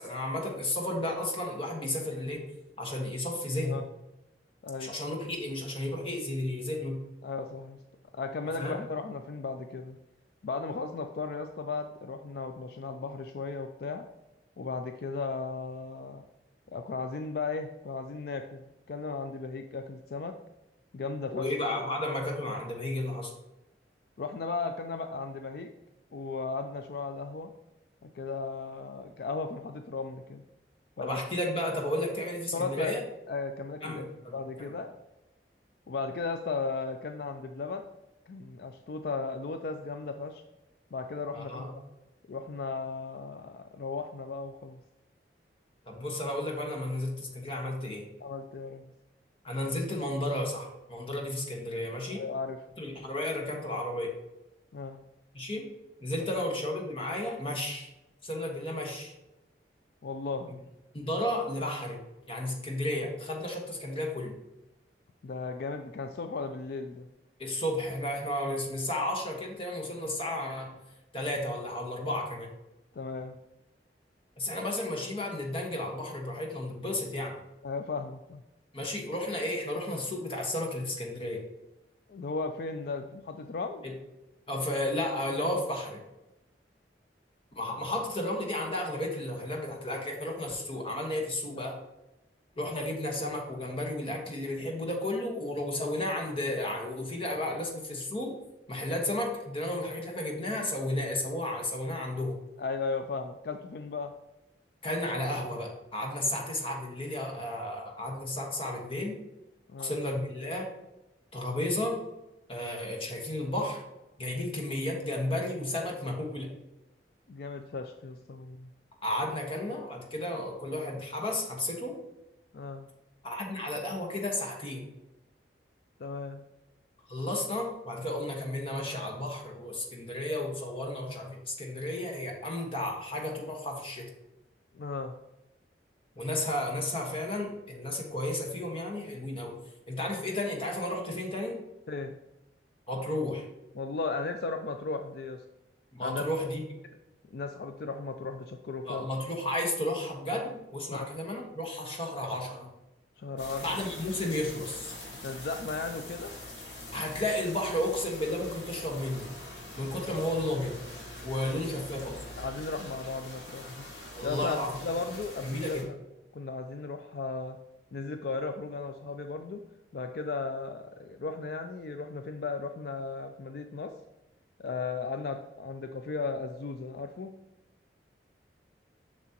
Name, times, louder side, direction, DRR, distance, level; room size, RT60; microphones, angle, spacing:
voice 1, 0.0-2.4 2.8-3.8 4.8-6.9 8.6-8.8 21.3-23.3 31.0-33.0 33.8-34.3 41.3-41.7 45.9-48.1 49.4-52.2 52.8-54.1 55.3-55.6 56.0-57.9 58.2-59.1 60.9-62.0 62.3-64.3 67.4-70.7 71.1-72.5 74.4-77.4 78.7-81.4 83.8-83.9 84.5-86.0 87.5-91.7 92.6-98.3 98.7-102.3 104.8-109.2 109.8-110.7 111.3-112.0 112.5-113.8 114.2-116.5 119.0-121.9 123.2-124.8 127.1-134.0 136.1-139.5 139.9-141.6 142.9-143.4 145.9-146.6 148.8-152.7 153.6-155.0 156.9-159.3 159.8-160.8 161.2-162.1 164.1-164.7 165.4-165.8, left 1 dB, 30° left, 1 dB, 1.4 m, -33 dB
voice 2, 4.6-4.9 7.2-7.8 8.1-10.0 10.4-14.0 14.6-16.2 16.7-20.4 20.9-21.5 24.2-25.7 26.1-27.5 28.0-30.4 31.0-31.2 32.5-32.9 33.3-34.1 34.3-34.9 35.9-37.9 38.3-40.4 40.9-41.7 42.3-44.8 48.2-48.9 52.1-52.6 54.7-55.0 56.2-56.3 60.0-60.5 65.2-67.1 72.9-73.4 77.6-78.4 82.1-83.9 91.5-91.7 102.6-104.1 109.7-109.9 117.3-118.7 122.5-122.9 126.0-126.4 134.7-135.2 141.9-142.2 143.7-145.4 146.0-146.2 147.3-149.1 150.9-151.1 153.2-153.8 155.1-156.3 162.0-162.1 162.4-163.9 164.2-166.0 166.3-167.6 167.9-169.6 169.9-173.9 174.6-177.3, left 4 dB, 60° left, 7 dB, 0.4 m, -36 dB
sound 1, 153.4-165.8, left 1 dB, 85° left, 2.4 m, -44 dB
7.4 x 6.1 x 2.9 m, 0.96 s
head